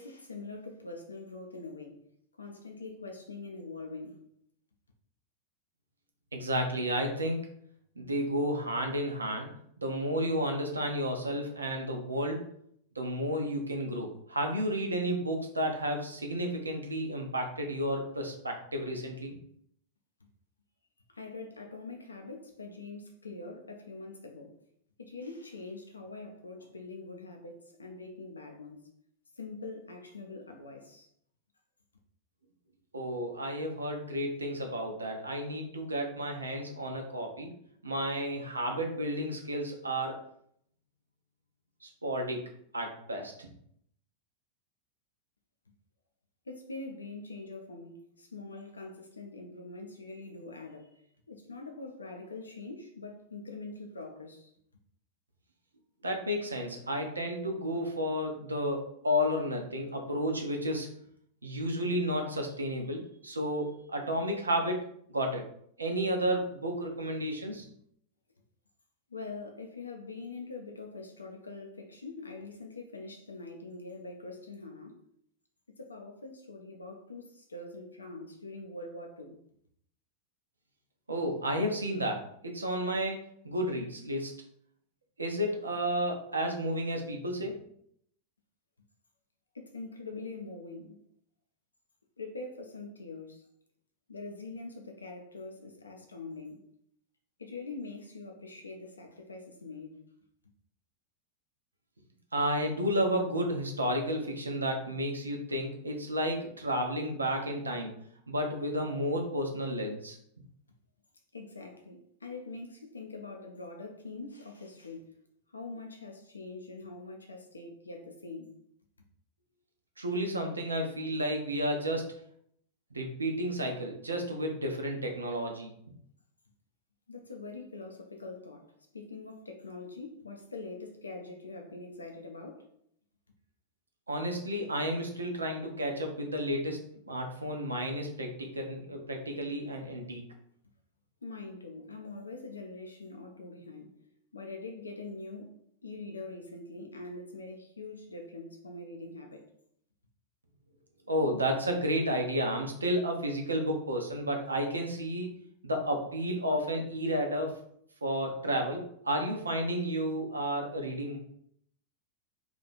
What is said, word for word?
It's similar to personal growth in a way, constantly questioning and evolving. Exactly. I think they go hand in hand. The more you understand yourself and the world, the more you can grow. Have you read any books that have significantly impacted your perspective recently? I read Atomic Habits by James Clear a few months ago. It really changed how I approach building good habits and breaking bad ones. Simple, actionable advice. Oh, I have heard great things about that. I need to get my hands on a copy. My habit building skills are sporadic at best. It's been a game changer for me. Small, consistent improvements really do add up. It's not about radical change, but incremental progress. That makes sense. I tend to go for the all or nothing approach, which is usually not sustainable. So, Atomic Habit, got it. Any other book recommendations? Well, if you have been into a bit of historical fiction, I recently finished The Nightingale by Kristen Hanna. It's a powerful story about two sisters in France during World War two. Oh, I have seen that. It's on my Goodreads list. Is it uh, as moving as people say? It's incredibly moving. Prepare for some tears. The resilience of the characters is astounding. It really makes you appreciate the sacrifices made. I do love a good historical fiction that makes you think. It's like traveling back in time, but with a more personal lens. Exactly. And it makes you think about the broader themes of history. How much has changed and how much has stayed yet the same. Truly something I feel like we are just repeating cycle, just with different technology. That's a very philosophical thought. Speaking of technology, what's the latest gadget you have been excited about? Honestly, I am still trying to catch up with the latest smartphone. Mine is practical, practically an antique. Mine too. I'm always a generation or two behind. But I did get a new e reader recently and it's made a huge difference for my reading habit. Oh, that's a great idea. I'm still a physical book person, but I can see the appeal of an e-reader f- for travel. Are you finding you are reading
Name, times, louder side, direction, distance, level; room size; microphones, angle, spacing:
voice 1, 0.0-2.1 2.4-4.3 21.1-24.6 25.0-28.9 29.4-31.1 46.5-51.0 51.3-54.5 69.1-75.0 75.8-79.4 89.5-91.0 92.2-93.4 94.1-96.7 97.4-100.1 111.3-115.2 115.5-118.6 127.1-132.7 141.2-144.1 144.3-149.5, left 3 dB, 75° left, 0.5 m, -44 dB
voice 2, 6.3-7.4 8.0-9.5 9.8-12.4 13.0-19.4 32.9-37.5 37.8-40.2 41.8-43.5 56.0-60.9 61.4-64.8 65.1-65.5 65.8-67.6 81.1-84.4 85.2-87.6 102.3-107.9 108.3-110.2 120.0-122.1 122.9-125.7 134.1-140.2 151.1-155.3 155.6-157.5 158.0-161.2, equal, 80° right, 0.7 m, -32 dB
2.9 x 2.5 x 4.0 m
figure-of-eight pair, 90°, 0 cm